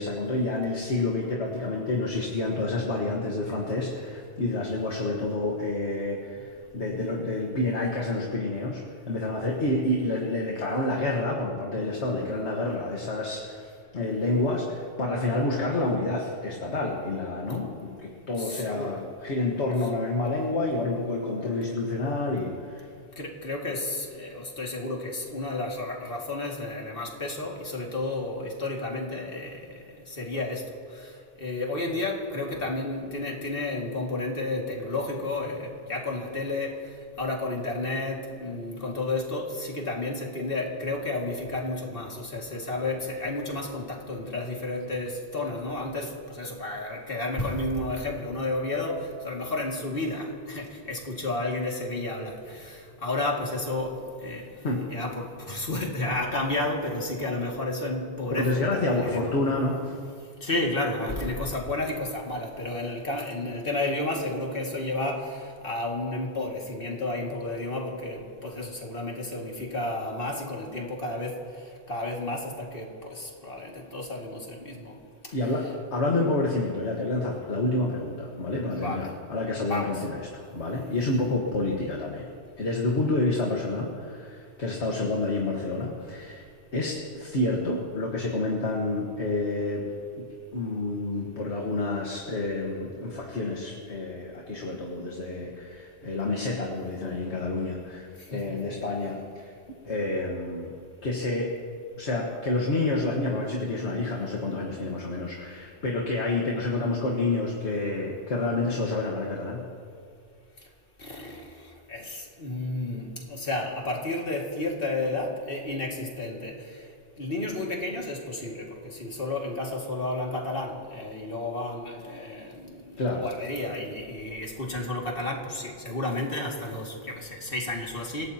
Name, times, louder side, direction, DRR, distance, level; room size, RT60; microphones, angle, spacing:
voice 1, 0.0-22.9 54.6-54.8 58.4-60.0 75.3-75.6 75.9-82.3 82.6-89.9 90.2-90.3 90.5-99.5 99.8-100.7 101.0-101.5 102.0-109.6 123.0-123.2, left 2 dB, 75° left, -2 dB, 1.9 m, -29 dB
voice 2, 18.4-19.0 23.2-30.6 30.9-59.4 60.4-75.0 78.7-79.1 79.7-80.0 98.2-98.4 111.0-116.9 117.2-128.3, left 2 dB, 55° left, -1 dB, 2.4 m, -32 dB
28.0 x 17.0 x 2.9 m, 2.2 s
omnidirectional pair, 1.1 m